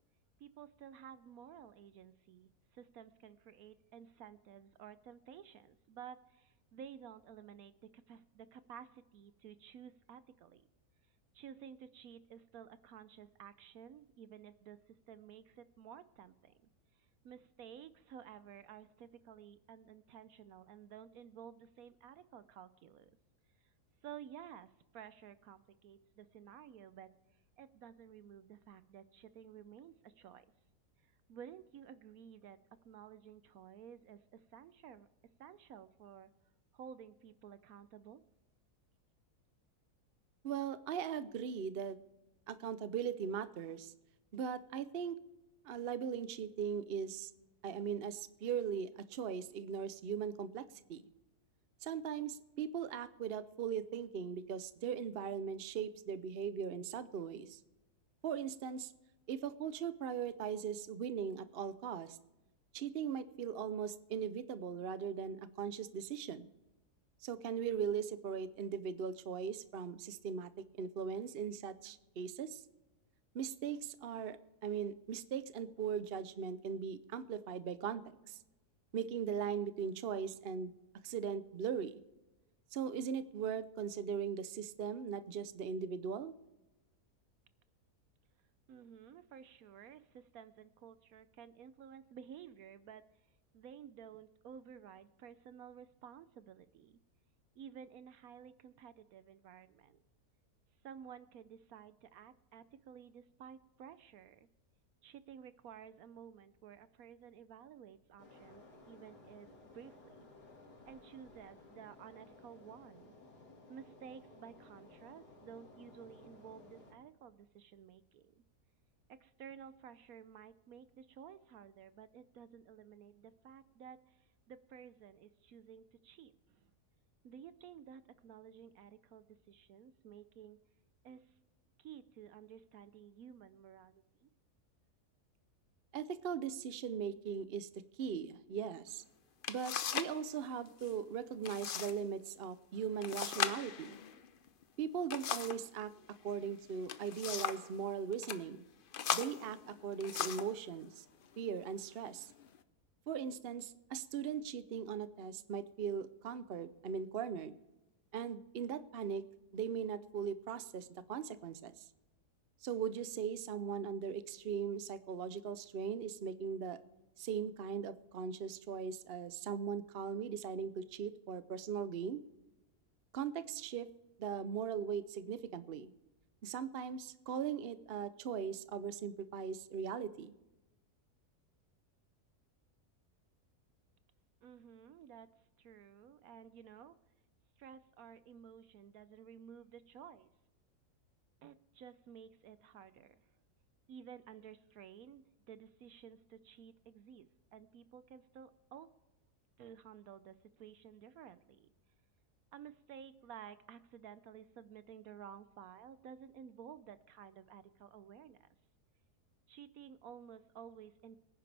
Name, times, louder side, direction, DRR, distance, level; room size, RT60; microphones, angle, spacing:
voice 1, 0.4-10.7 11.3-14.8 15.1-16.7 17.2-23.1 24.0-27.1 27.6-30.5 31.3-32.6 32.8-35.1 35.4-36.3 36.7-38.2 88.7-93.0 93.5-97.0 97.6-100.0 100.8-104.5 105.0-109.5 109.7-110.3 110.9-113.1 113.7-118.4 119.1-124.2 124.5-126.7 127.2-130.6 131.0-131.2 131.8-134.3 184.4-185.3 185.6-186.9 187.6-190.3 191.4-193.2 193.9-198.9 199.6-201.7 202.5-208.5 209.5-211.2, right 8 dB, 70° right, 14 dB, 1.0 m, -54 dB
voice 2, 40.4-42.0 42.5-43.9 44.3-45.2 45.6-47.3 47.6-50.6 50.9-51.0 51.8-57.6 58.2-58.9 59.3-62.2 62.7-66.5 67.2-70.5 70.8-72.6 73.3-74.4 74.6-78.4 78.9-80.7 81.0-82.0 82.7-86.3 135.9-137.7 138.0-139.0 139.5-144.0 144.8-145.9 146.2-148.6 149.1-151.0 151.4-152.3 153.1-157.6 158.1-159.2 159.5-161.7 162.6-166.8 167.2-172.2 173.1-173.9 174.2-175.9 176.4-180.3, right 7 dB, 55° right, 13 dB, 0.7 m, -39 dB
sound 1, 108.2-116.9, left 2 dB, 85° left, 3.0 m, -58 dB
sound 2, 138.9-139.0 139.4-140.2 140.4-140.9 141.4-142.0 142.3-142.4 143.0-145.7 146.6-147.7 148.1-148.4 148.9-150.6 151.3-151.5 152.1-152.6, left 8 dB, 60° left, 0.5 m, -38 dB
23.5 x 10.0 x 3.4 m, 1.0 s
omnidirectional pair, 1.7 m